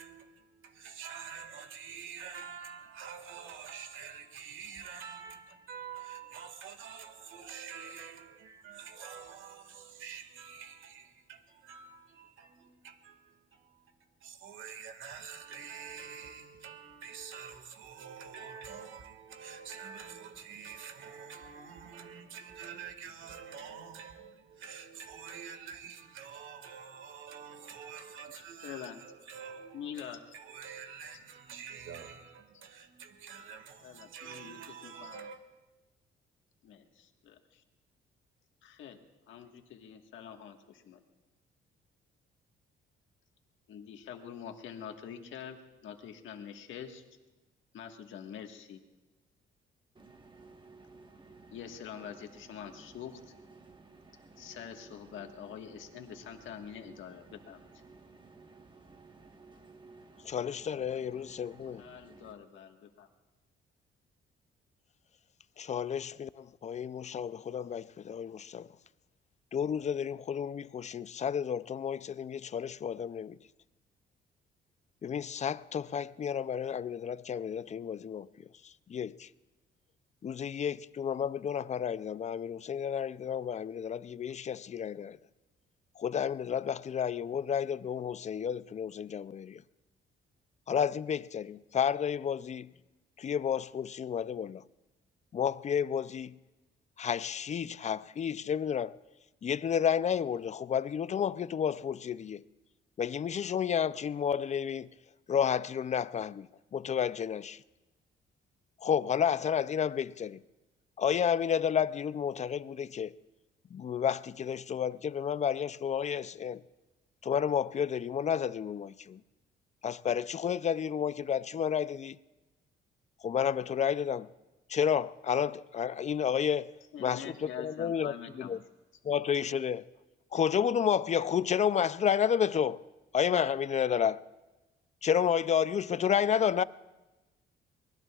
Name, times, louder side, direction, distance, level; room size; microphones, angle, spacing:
voice 1, 0.0-13.9 14.2-35.4, right 7 dB, 80° right, 2.0 m, -47 dB
voice 2, 28.3-29.0 29.7-30.3 33.8-35.3 36.6-37.6 38.6-41.0 43.7-45.6 45.8-47.0 47.7-48.8 51.5-53.3 54.4-57.6 61.8-63.1 126.9-128.6, left 8 dB, 75° left, 1.6 m, -45 dB
sound 1, 49.9-62.3, right 3 dB, 25° right, 1.4 m, -56 dB
voice 3, 60.2-61.8 65.6-68.7 69.5-73.4 75.0-78.3 78.6-79.3 80.2-85.2 86.0-89.6 90.7-92.7 93.2-94.6 95.3-96.4 97.0-99.0 99.4-102.4 103.0-104.9 105.3-107.6 108.8-110.4 111.0-113.1 113.7-116.6 117.2-119.2 119.8-122.2 123.2-124.3 124.7-126.7 127.0-128.6 129.0-129.9 130.3-132.8 133.1-134.3 135.0-136.6, left 8 dB, 35° left, 0.4 m, -31 dB
24.0 x 19.5 x 2.4 m
cardioid pair, 90°, 20 cm